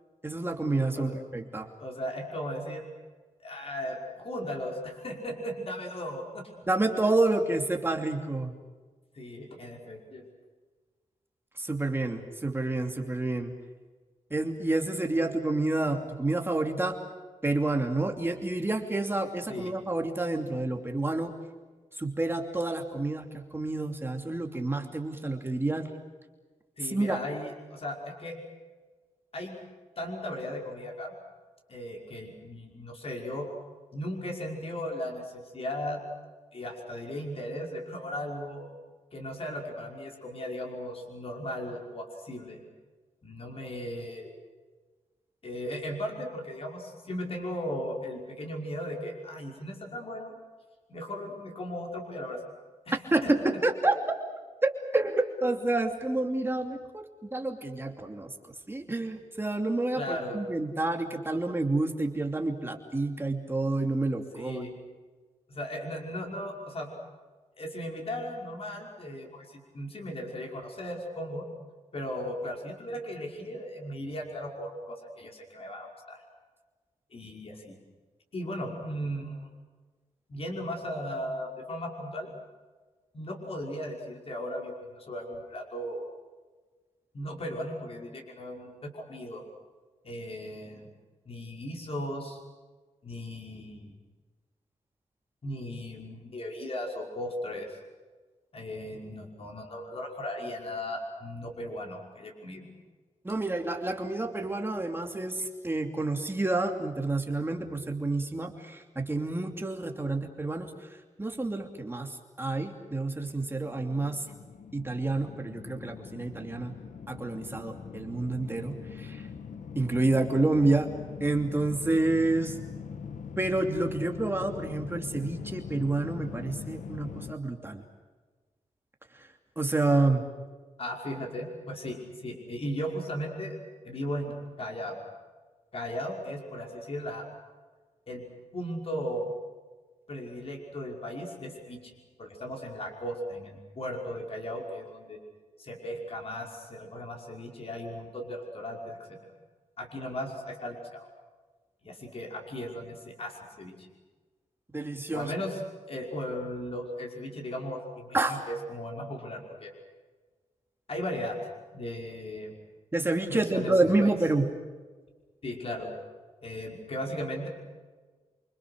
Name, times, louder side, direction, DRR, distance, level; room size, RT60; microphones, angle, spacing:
voice 1, 0.2-1.7 6.7-8.5 11.6-13.5 14.3-17.0 17.4-21.3 21.9-25.9 26.8-27.2 53.1-54.0 54.6-57.0 57.3-58.3 58.7-64.6 103.2-110.7 111.2-114.2 114.7-116.7 117.1-119.3 119.7-120.9 121.2-122.6 123.4-127.8 129.2-129.3 129.6-130.2 154.7-155.3 158.1-158.3 162.9-164.5, right 2 dB, 20° right, 3 dB, 2.8 m, -29 dB
voice 2, 1.8-2.9 3.4-6.4 9.1-10.2 19.5-19.7 26.8-28.4 29.3-29.5 30.0-31.1 31.7-33.5 33.9-36.0 36.5-38.7 39.1-42.6 43.2-44.3 45.4-50.4 50.9-52.4 52.9-53.0 53.2-53.3 60.0-60.4 61.3-61.4 64.4-64.7 65.5-66.9 67.6-71.5 71.9-76.2 77.1-77.8 78.3-79.5 80.3-82.3 83.1-86.0 87.1-89.5 90.0-90.9 91.3-92.4 93.0-93.9 95.4-97.8 98.5-102.7 130.8-133.6 133.8-135.0 135.7-137.3 138.1-138.2 138.5-139.3 140.1-141.9 142.2-145.2 145.6-149.2 149.8-151.1 151.8-153.9 155.1-155.6 155.9-159.7 160.9-162.5 163.3-164.1 165.4-165.9 166.4-167.5, equal, 50° left, 1 dB, 5.5 m, -37 dB
sound 1, 113.3-127.4, left 6 dB, 85° left, 1.4 m, -42 dB
29.0 x 25.5 x 6.5 m, 1.4 s
wide cardioid pair, 150°, 13 cm